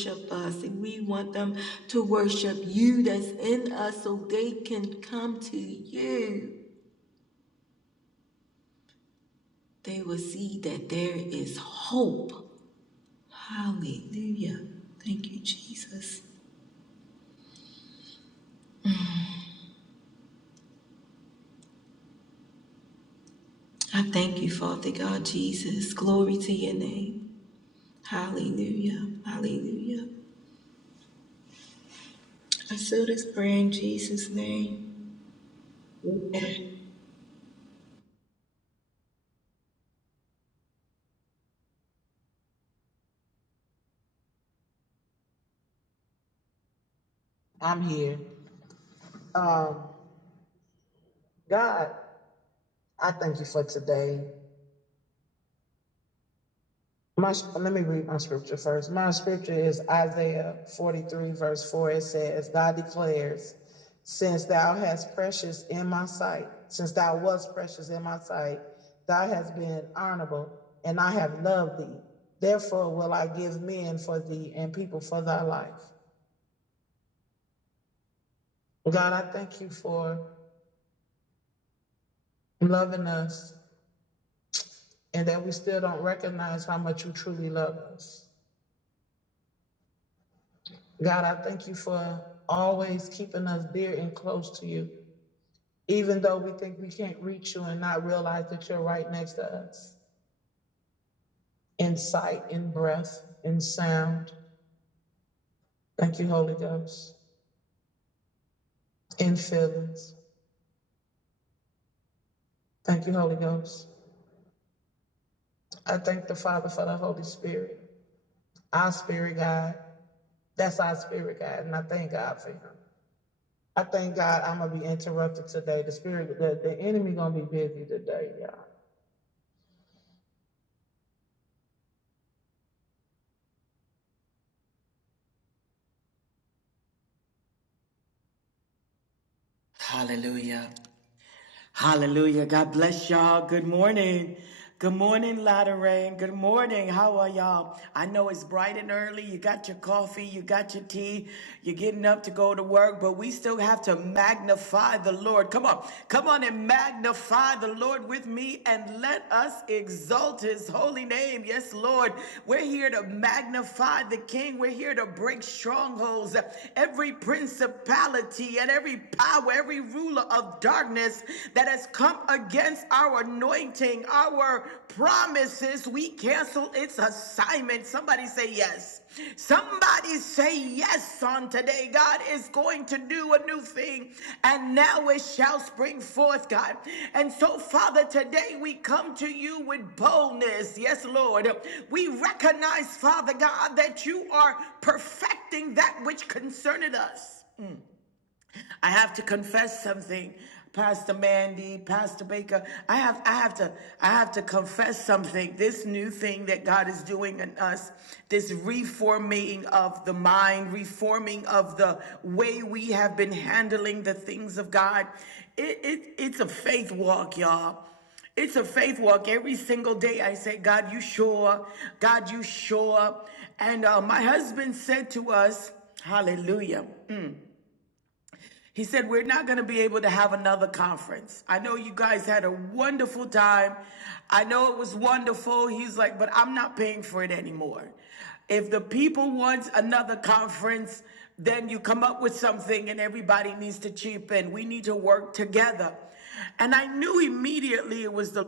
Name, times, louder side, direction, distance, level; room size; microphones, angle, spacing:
voice 1, 0.0-6.5 9.8-12.4 13.3-14.7 15.0-16.2 17.5-18.2 18.8-19.7 23.8-27.2 28.0-30.1 31.5-32.2 32.5-34.8 36.0-36.6, equal, ahead, 2.1 m, -30 dB
voice 2, 47.6-48.2 49.0-49.9 51.5-51.9 53.0-54.3 57.2-68.6 69.1-70.5 70.8-72.0 72.4-75.7 78.8-80.3 82.6-83.5 84.5-84.6 85.1-88.2 90.7-94.9 95.9-99.9 101.8-104.3 106.0-107.1 109.2-110.1 112.8-113.8 115.9-117.8 118.7-119.8 120.6-122.7 123.8-128.6, left 1 dB, 20° left, 0.9 m, -29 dB
voice 3, 139.8-140.7 141.3-147.7 147.9-178.8 179.1-197.3 197.6-197.8 198.5-217.7 218.4-225.7 226.0-227.4 228.8-245.9 246.2-248.4, right 5 dB, 85° right, 0.7 m, -25 dB
28.5 x 12.0 x 9.6 m
head